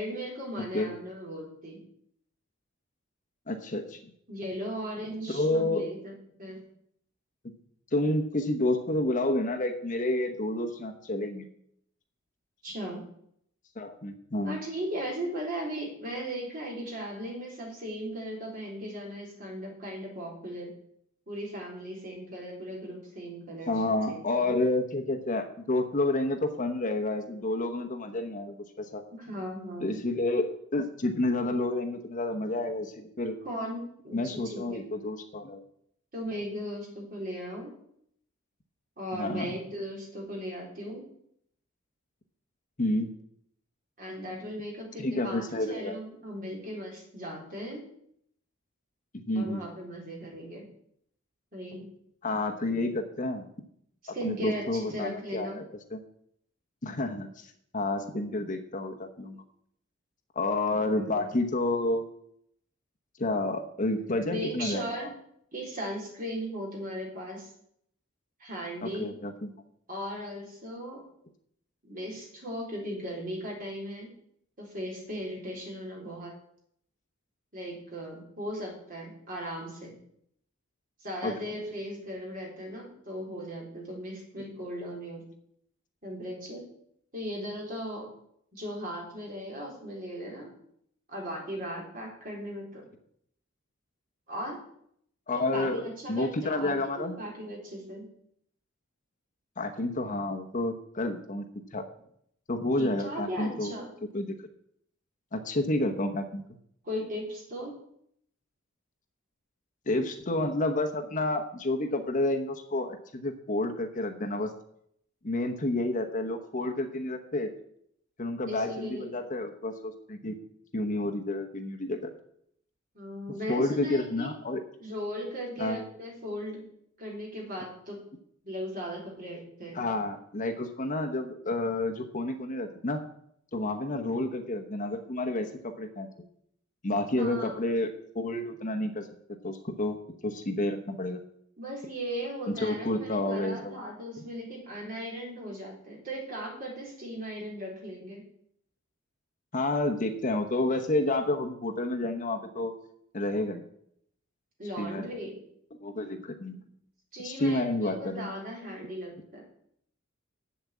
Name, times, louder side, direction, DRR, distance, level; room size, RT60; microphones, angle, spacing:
voice 1, 0.0-1.8 4.3-6.1 6.4-6.6 12.6-13.0 14.4-20.7 21.3-23.7 24.1-24.5 29.1-30.0 33.4-34.9 36.1-37.7 39.0-41.0 44.0-47.8 49.4-50.6 51.5-51.8 54.0-55.6 60.7-61.3 64.3-65.1 65.5-67.5 68.4-69.1 69.9-71.0 71.8-74.1 74.6-76.3 77.5-79.9 81.0-85.2 86.0-86.6 87.1-88.1 88.5-90.5 91.1-92.8 94.3-94.6 95.3-98.1 102.8-103.9 106.8-107.7 118.5-119.1 122.9-124.4 124.8-126.6 127.0-128.0 128.4-129.8 133.9-134.2 137.2-137.5 141.6-148.3 154.6-155.4 157.1-159.4, equal, 40° right, -2 dB, 3.8 m, -37 dB
voice 2, 0.6-0.9 3.5-4.0 5.3-5.9 7.9-11.5 13.8-14.6 23.7-29.0 29.8-33.3 34.1-35.6 39.1-39.6 42.8-43.1 45.0-45.9 49.3-49.6 52.2-53.4 54.2-55.6 55.9-56.0 56.8-57.5 57.7-59.4 60.4-62.1 63.2-64.8 68.8-69.6 81.2-81.4 95.3-95.8 96.1-97.2 99.6-101.5 101.7-101.8 102.5-103.7 104.1-104.3 105.3-106.4 109.9-114.5 115.2-117.5 118.2-120.3 120.7-122.1 123.5-124.6 125.6-125.8 129.7-133.0 133.5-136.1 136.8-137.9 138.1-139.1 139.4-140.0 140.2-141.2 142.6-143.8 149.5-152.7 153.1-153.6 154.8-155.1 155.8-156.6 157.2-158.3, left 2 dB, 40° left, 5 dB, 0.9 m, -30 dB
7.4 x 7.2 x 8.3 m, 0.70 s
head